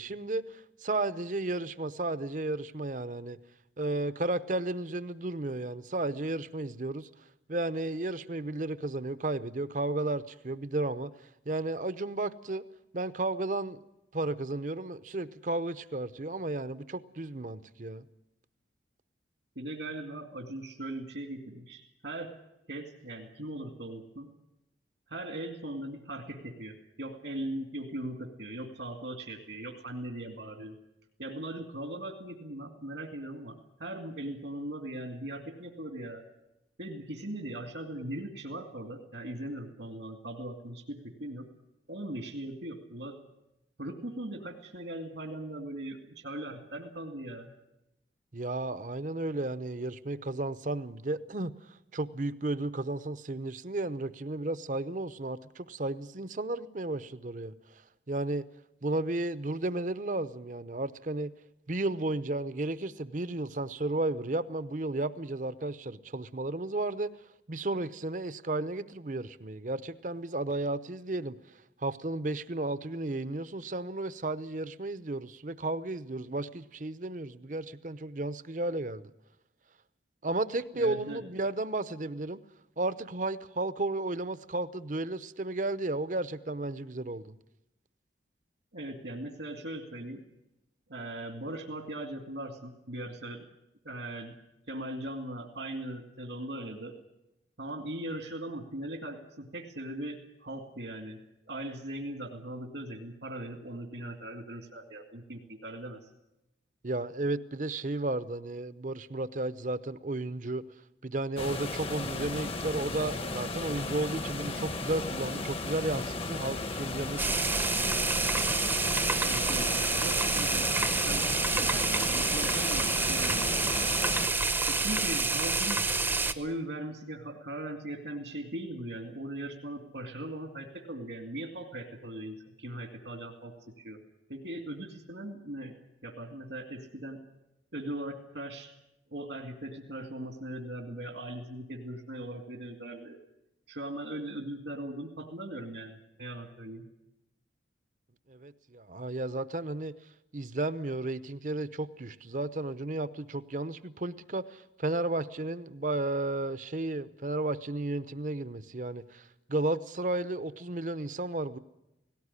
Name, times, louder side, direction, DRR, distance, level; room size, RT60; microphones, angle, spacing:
voice 1, 0.0-3.4 3.8-7.1 7.5-11.1 11.5-12.6 12.9-13.8 14.1-18.0 48.3-51.5 51.9-57.5 58.1-58.5 58.8-61.3 61.7-67.1 67.5-71.4 71.8-79.0 80.2-82.4 82.8-87.3 106.8-110.6 111.0-117.8 148.3-149.9 150.3-161.6, right 2 dB, 45° right, 14 dB, 0.8 m, -33 dB
voice 2, 19.6-22.3 22.7-24.3 25.1-30.8 31.2-36.2 36.8-41.5 41.9-43.2 43.8-47.5 80.7-81.2 88.7-90.2 90.9-93.4 93.8-94.3 94.7-97.0 97.6-101.2 101.4-106.0 119.2-120.8 121.0-121.2 121.6-123.5 124.7-125.8 126.4-134.0 134.3-135.7 136.0-137.2 137.7-138.7 139.1-143.2 143.7-146.9, right 1 dB, 80° right, 3 dB, 2.2 m, -39 dB
sound 1, 111.4-124.3, left 2 dB, 30° left, 1.0 m, -35 dB
sound 2, 117.2-126.3, right 3 dB, 10° right, 0.7 m, -28 dB
18.0 x 18.0 x 9.8 m, 0.90 s
head